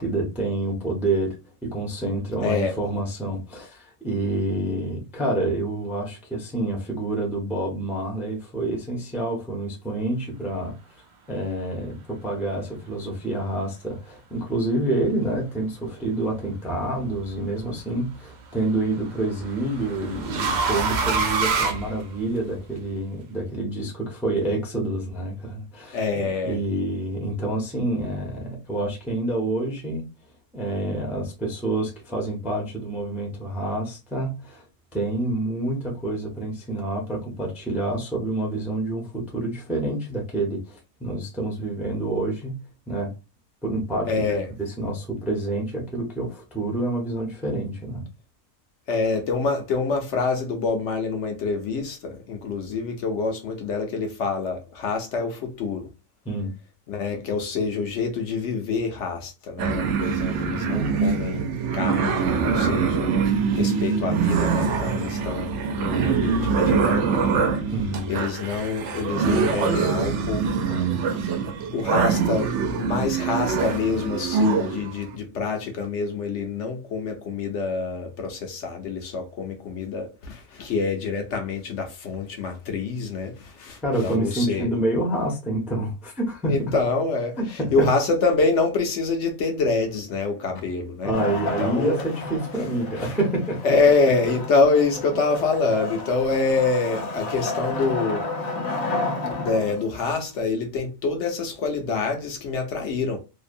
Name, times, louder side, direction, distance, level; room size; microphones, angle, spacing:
voice 1, 0.0-1.4 1.6-10.7 11.3-26.0 26.4-30.0 30.5-34.6 34.9-42.6 42.9-43.1 43.6-48.1 56.2-56.5 62.6-62.9 67.7-68.1 70.7-71.0 83.8-86.7 87.4-87.9 91.0-93.6, right 1 dB, ahead, 0.5 m, -27 dB
voice 2, 2.4-2.7 25.9-26.6 44.1-44.5 48.9-55.9 56.9-63.1 63.5-67.4 68.1-70.5 71.7-84.7 86.5-91.1 91.6-92.0 93.0-93.1 93.6-98.3 99.3-103.2, left 4 dB, 65° left, 0.9 m, -26 dB
sound 1, 16.7-17.2 18.6-22.6, right 4 dB, 85° right, 0.4 m, -26 dB
sound 2, 59.6-74.9, right 5 dB, 70° right, 0.8 m, -24 dB
Wood, 91.1-100.0, left 2 dB, 90° left, 1.1 m, -31 dB
2.7 x 2.1 x 2.5 m
omnidirectional pair, 1.4 m